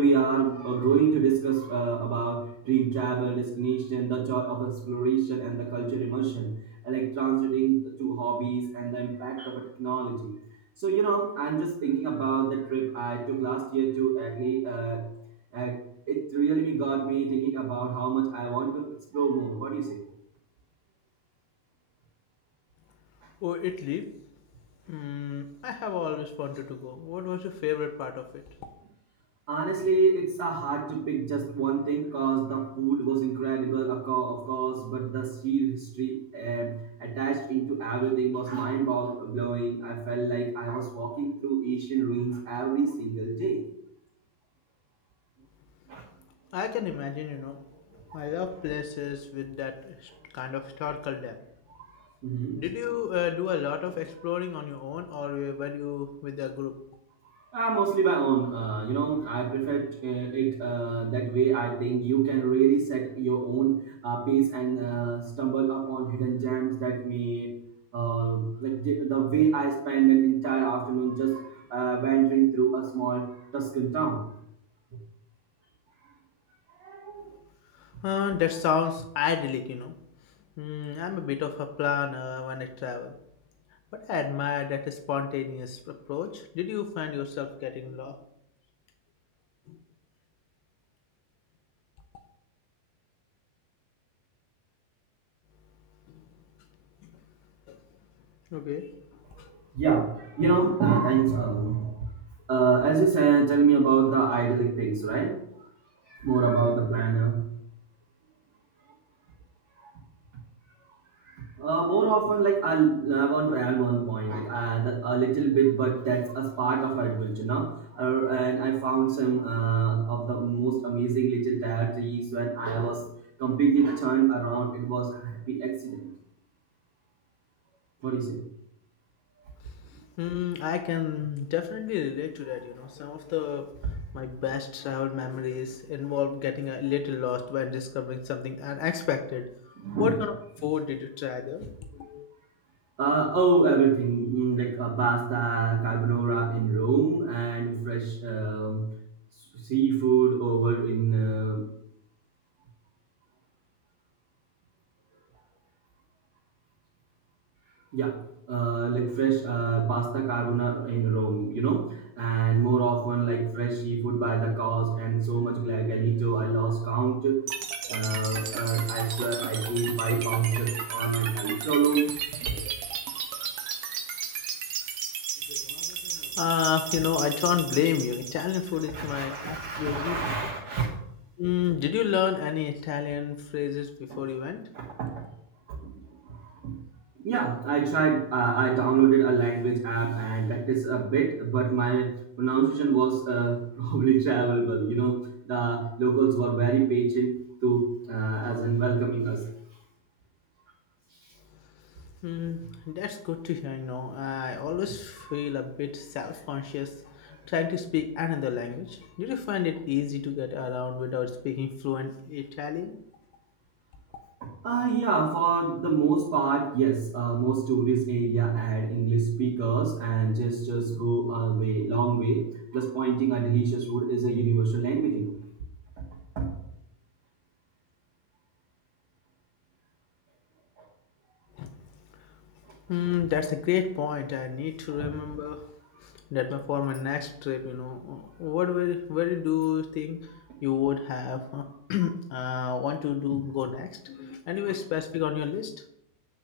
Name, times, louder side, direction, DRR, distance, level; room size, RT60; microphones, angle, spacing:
voice 1, 0.0-6.5 6.8-10.3 10.8-15.0 15.5-15.8 16.1-20.0 29.5-43.6 45.9-46.0 52.2-52.6 57.5-67.5 67.9-73.3 73.5-74.2 76.8-77.3 99.7-102.0 102.5-105.3 106.1-107.5 111.2-123.0 123.4-126.1 128.0-128.4 139.8-140.1 143.0-148.9 149.6-151.6 157.9-158.2 158.5-167.4 167.9-172.1 172.5-172.6 178.9-181.0 184.1-184.2 184.7-185.2 185.7-185.9 186.3-186.7 187.2-195.2 195.4-197.3 197.6-199.4 205.1-205.4 214.4-222.4 222.7-225.3 226.3-226.5 234.9-235.1 244.7-244.8, right 6 dB, 70° right, -5 dB, 1.6 m, -26 dB
voice 2, 23.4-24.1 24.9-28.4 46.5-47.6 48.1-51.4 52.6-56.7 77.8-79.9 80.6-83.1 84.1-85.8 86.1-88.1 89.7-89.8 97.0-97.1 97.7-97.8 98.5-98.9 99.4-99.5 130.2-133.7 134.1-139.5 140.0-140.3 140.6-142.3 175.5-180.2 181.4-184.6 202.2-202.6 202.9-212.9 231.6-231.7 232.9-235.6 236.0-240.3 240.6-241.6 241.9-245.7, left 9 dB, 85° left, 7 dB, 3.0 m, -30 dB
sound 1, 167.5-179.5, right 8 dB, 85° right, 1.8 m, -34 dB
10.0 x 4.5 x 7.0 m, 0.75 s
omnidirectional pair, 5.1 m